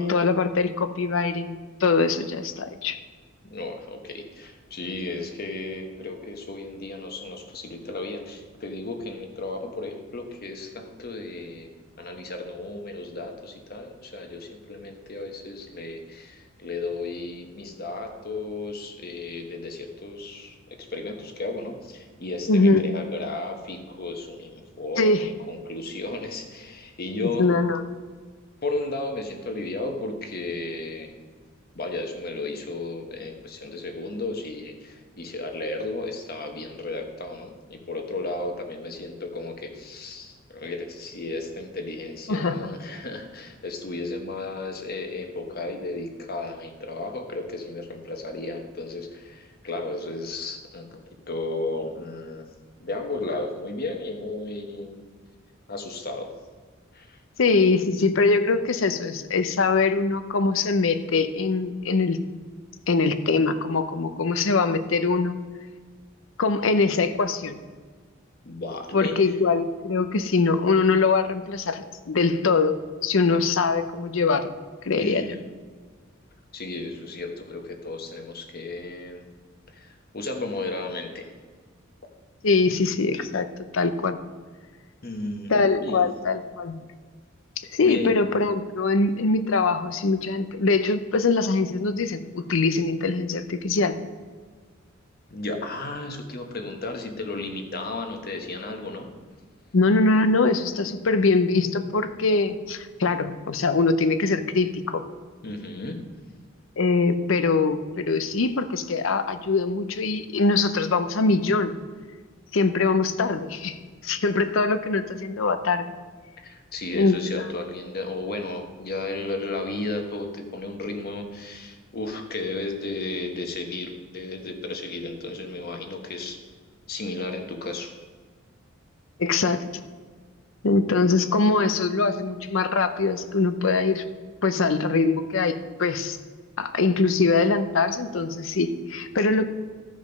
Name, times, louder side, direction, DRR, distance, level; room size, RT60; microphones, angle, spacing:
voice 1, 0.0-3.0 22.5-22.9 25.0-25.3 27.2-27.8 42.3-42.7 57.4-62.2 62.9-65.4 66.4-67.6 68.9-72.8 73.0-74.5 74.8-75.3 82.4-84.2 85.5-86.8 87.6-94.0 99.7-105.0 106.8-111.8 112.5-113.8 114.0-115.9 116.9-117.5 129.2-129.7 130.6-134.0 134.4-136.2 136.6-139.5, left 3 dB, 75° left, 11 dB, 0.6 m, -23 dB
voice 2, 3.4-11.7 12.0-20.6 20.9-27.5 28.6-31.1 31.7-51.0 51.3-52.4 52.8-55.0 55.7-56.3 56.9-57.2 68.4-69.3 75.0-75.4 76.5-79.2 79.7-79.9 80.1-81.3 85.0-86.0 87.8-88.2 95.3-99.1 105.4-106.0 116.4-126.4 126.9-127.9, left 2 dB, 50° left, 4 dB, 1.2 m, -34 dB
14.0 x 5.2 x 5.3 m, 1.5 s
head